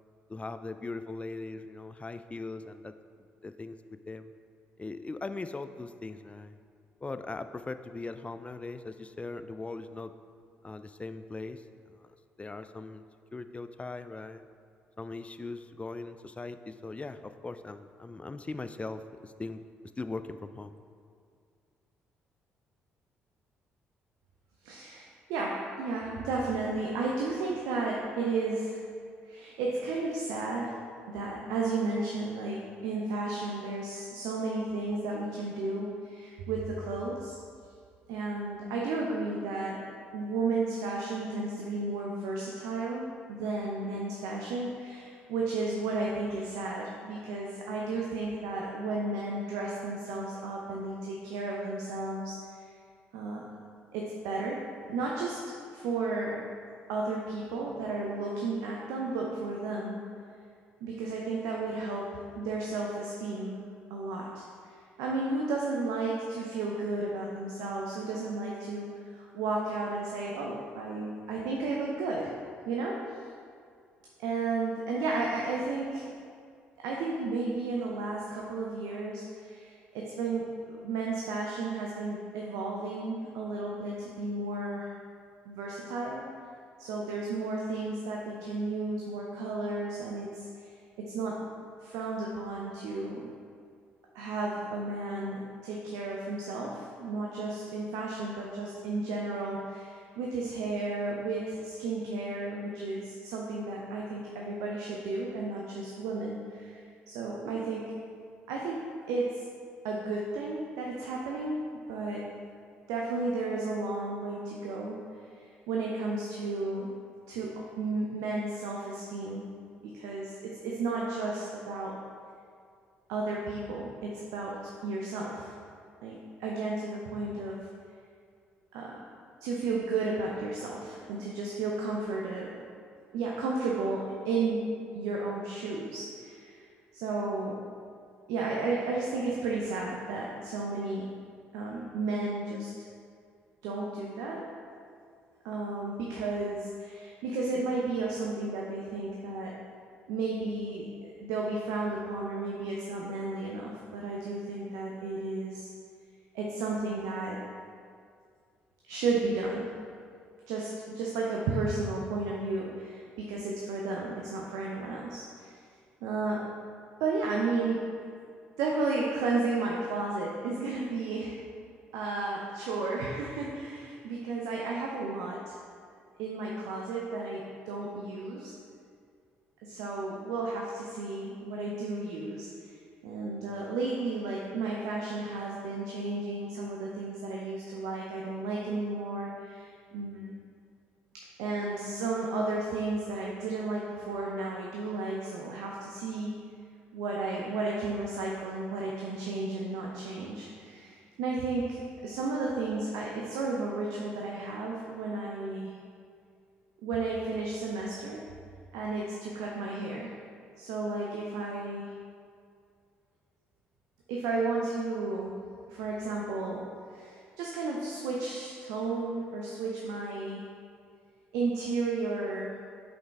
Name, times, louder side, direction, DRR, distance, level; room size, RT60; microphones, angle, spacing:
voice 1, 0.3-2.9 3.4-4.3 4.8-6.6 7.0-10.1 10.6-13.0 13.3-14.5 15.0-19.7 20.0-20.8, left 3 dB, 20° left, 10 dB, 0.4 m, -40 dB
voice 2, 24.6-28.8 29.3-30.7 31.1-37.4 38.1-39.9 40.1-52.7 53.1-53.4 53.9-55.4 55.7-56.4 56.9-60.1 60.8-62.1 62.4-63.6 63.9-72.3 72.7-73.2 74.2-76.1 76.8-84.9 85.5-86.2 86.8-90.7 91.0-91.5 91.8-93.3 94.1-107.9 108.5-108.8 109.1-109.4 109.8-112.3 112.9-115.0 115.4-116.9 117.3-119.5 119.8-122.0 123.1-125.5 126.0-127.6 128.7-129.0 129.4-132.5 133.1-134.7 134.9-136.6 136.9-137.6 138.3-141.1 141.5-142.9 143.6-144.5 145.4-149.6 150.1-155.7 156.3-157.4 158.9-159.7 160.5-165.6 166.0-166.5 167.0-167.9 168.6-171.4 171.9-175.6 176.2-178.5 179.6-190.3 191.4-196.4 196.9-205.8 206.8-208.2 208.7-210.1 210.6-211.9 214.1-215.3 215.7-216.6 216.9-220.5 221.3-222.5, right 3 dB, 70° right, -2 dB, 0.7 m, -33 dB
8.5 x 5.3 x 3.5 m, 2.2 s
hypercardioid pair, 45°, 6 cm